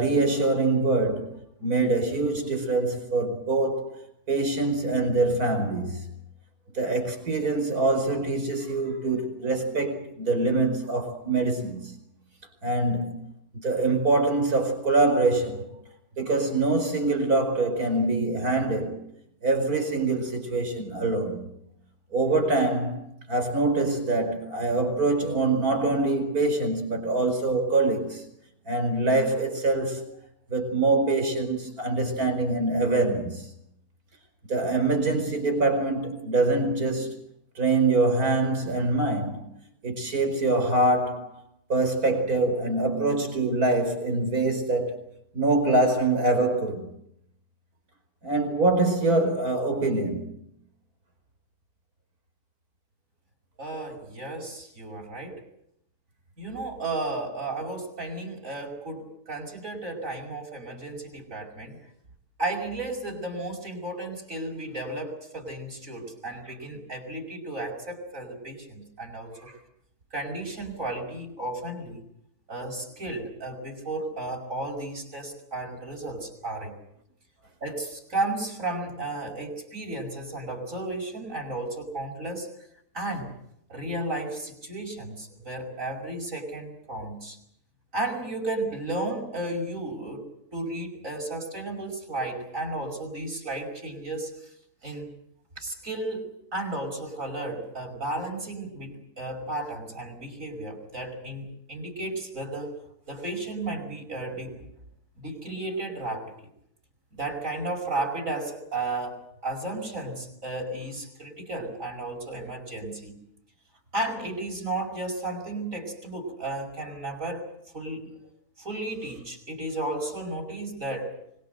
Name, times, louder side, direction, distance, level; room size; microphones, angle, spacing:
voice 1, 0.0-3.9 4.3-6.1 6.7-12.0 12.6-13.2 13.5-15.8 16.2-19.0 19.4-21.5 22.1-28.3 28.7-30.1 30.5-33.5 34.4-37.2 37.6-39.5 39.8-41.4 41.7-45.0 45.3-46.9 48.2-50.5, right 2 dB, 85° right, 5.4 m, -24 dB
voice 2, 53.6-55.4 56.4-61.8 62.4-69.5 70.1-72.0 72.5-76.7 77.6-82.5 82.9-83.4 83.7-87.4 87.9-94.5 94.8-95.1 95.6-102.8 103.1-104.7 105.2-106.5 107.1-113.2 113.9-117.5 117.7-118.1 118.6-121.1, right 2 dB, 60° right, 5.9 m, -33 dB
25.0 x 22.0 x 7.9 m
omnidirectional pair, 1.5 m